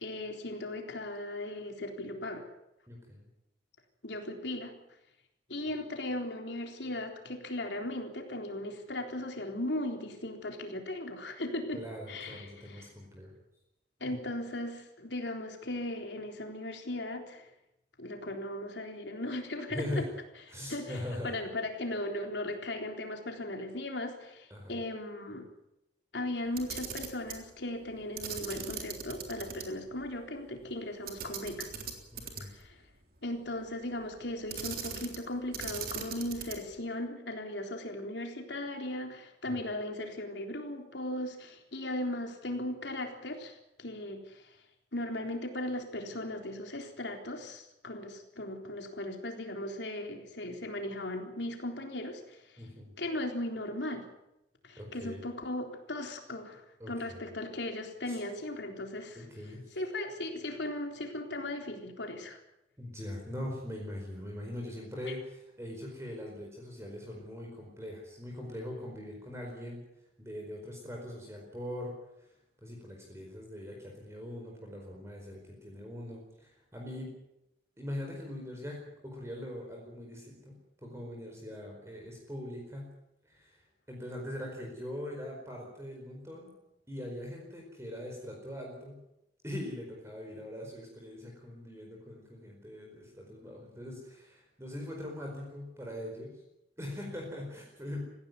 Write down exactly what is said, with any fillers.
eh, siendo becada de Servilo Paga. Ok. Yo fui pila y entré a una universidad que claramente tenía un estrato social muy distinto al que yo tengo. Claro, claro, es súper más complejo. Entonces, digamos que en esa universidad, la cual no vamos a decir el nombre para, Ajá. para, para que no, no, no recaigan temas personales ni demás, Ajá. em, habían muchas personas que tenían en muy mal concepto a las personas como yo que, que ingresamos con becas. Ok. Entonces, digamos que eso hizo un poquito complicado como mi inserción a la vida social universitaria, también a la inserción de grupos y además tengo un carácter que normalmente para las personas de esos estratos con los, con, con los cuales pues digamos se, se, se manejaban mis compañeros, Ujú. que no es muy normal, Ok. que es un poco tosco con Ok. respecto al que ellos tenían siempre. Entonces, Ok. sí fue, sí, sí fue un, sí fue un tema difícil por eso. Ya, no, me imagino, me imagino. Yo siempre he dicho que las brechas sociales son muy complejas. Es muy complejo convivir con alguien de, de otro estrato social por, pues sí, por las experiencias de vida que ha tenido uno, por la forma de ser que tiene uno. A mí, imagínate que en mi universidad ocurría lo- algo muy distinto, pues como mi universidad eh, es pública, entonces antes era que yo era parte del montón y había gente que era de estrato alto y le tocaba vivir ahora su experiencia conviviendo con, con gente de, de estratos bajos. Entonces, no sé si fue traumático para ellos.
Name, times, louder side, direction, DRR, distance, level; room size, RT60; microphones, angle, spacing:
voice 1, 0.0-2.4 4.0-4.8 5.5-12.9 14.0-17.4 18.0-20.0 20.5-25.5 26.1-31.7 32.4-32.8 33.2-44.5 44.9-52.6 53.0-54.1 54.6-59.2 59.8-62.4 65.1-65.2, left 1 dB, 75° left, 3 dB, 3.8 m, -37 dB
voice 2, 2.9-3.3 11.7-13.3 14.0-14.1 19.7-20.1 20.5-21.3 24.5-24.8 32.1-32.5 39.5-39.6 52.6-52.9 54.8-55.2 56.8-57.2 58.1-58.2 59.2-59.8 62.8-69.8 70.2-71.9 72.2-77.1 77.8-82.9 83.2-86.5 86.9-89.0 89.4-96.4 96.8-98.1, left 1 dB, 15° right, 0 dB, 4.7 m, -42 dB
Camera, 26.5-27.4 28.2-29.7 30.0-30.1 31.1-32.7 34.5-35.3 35.5-36.7, right 6 dB, 55° right, 3.6 m, -40 dB
19.5 x 16.0 x 9.6 m, 0.86 s
head